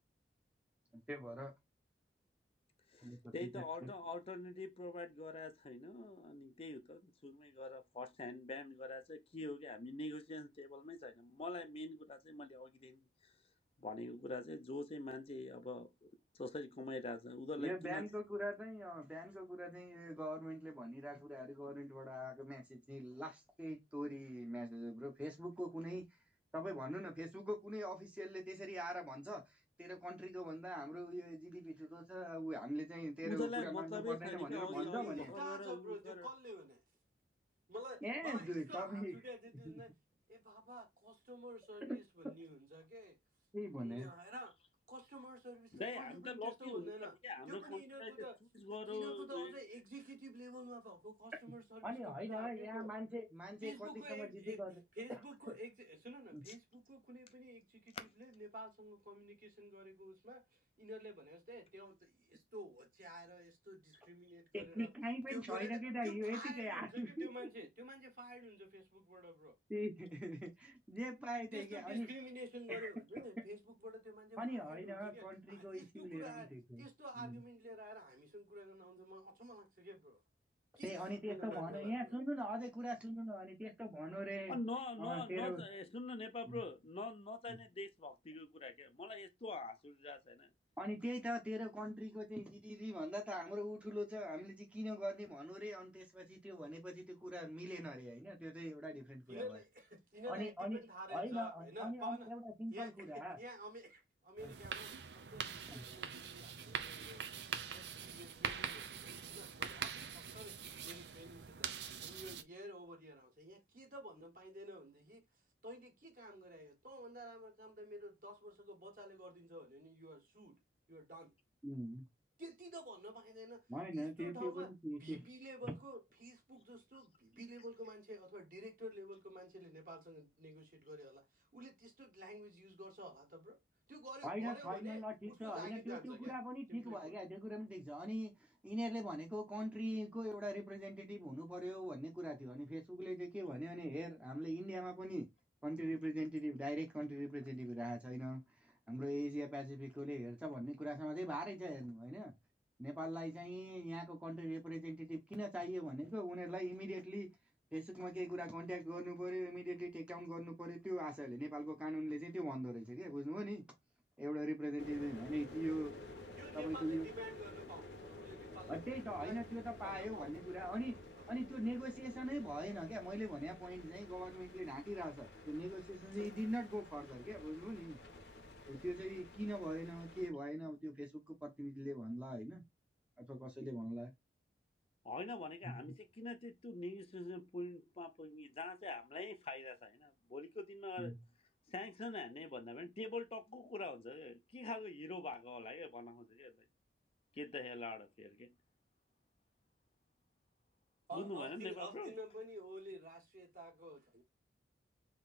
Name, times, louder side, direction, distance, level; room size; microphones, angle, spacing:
voice 1, 1.1-1.5 3.0-3.9 17.6-26.0 26.5-35.3 38.0-39.1 41.8-42.0 43.5-44.1 51.8-54.8 55.1-55.2 56.3-56.4 64.5-67.3 69.7-72.1 72.7-72.9 74.4-76.8 77.2-77.4 80.8-84.5 85.0-85.6 86.5-86.6 87.5-87.6 90.8-99.6 100.3-100.8 101.1-103.4 104.4-104.5 105.7-105.9 121.6-122.0 123.7-125.2 134.2-138.3 138.6-145.3 145.6-152.3 152.8-157.3 157.7-163.6 164.2-165.9 166.5-167.1 168.7-171.0 171.3-178.0 178.7-182.6 183.2-184.1 185.6-185.8 191.0-191.1, equal, 5° right, 0.8 m, -43 dB
voice 2, 2.9-13.3 13.8-16.1 16.3-18.0 33.2-36.3 45.7-46.9 47.2-48.1 48.6-49.5 56.5-56.6 57.9-58.1 84.5-90.5 185.0-191.1 191.7-196.6 197.3-198.5 201.1-202.1, left 2 dB, 35° left, 0.5 m, -45 dB
voice 3, 34.7-36.8 37.7-39.9 40.3-43.2 43.8-44.5 44.9-47.1 47.5-48.4 48.9-52.9 53.6-54.7 55.0-64.9 65.3-69.5 71.5-76.5 76.8-80.2 80.7-82.2 99.3-102.3 102.7-107.3 107.7-110.6 110.8-111.7 112.0-115.3 115.6-120.6 120.9-121.3 122.4-123.6 123.9-124.7 125.0-133.6 133.9-136.3 136.7-137.1 166.4-169.4 169.8-171.3 201.1-204.2, equal, 50° right, 1.7 m, -51 dB
sound 1, 104.4-112.4, right 7 dB, 75° right, 0.6 m, -44 dB
sound 2, 164.8-180.3, left 2 dB, 75° left, 1.1 m, -53 dB
3.8 x 3.0 x 4.1 m
head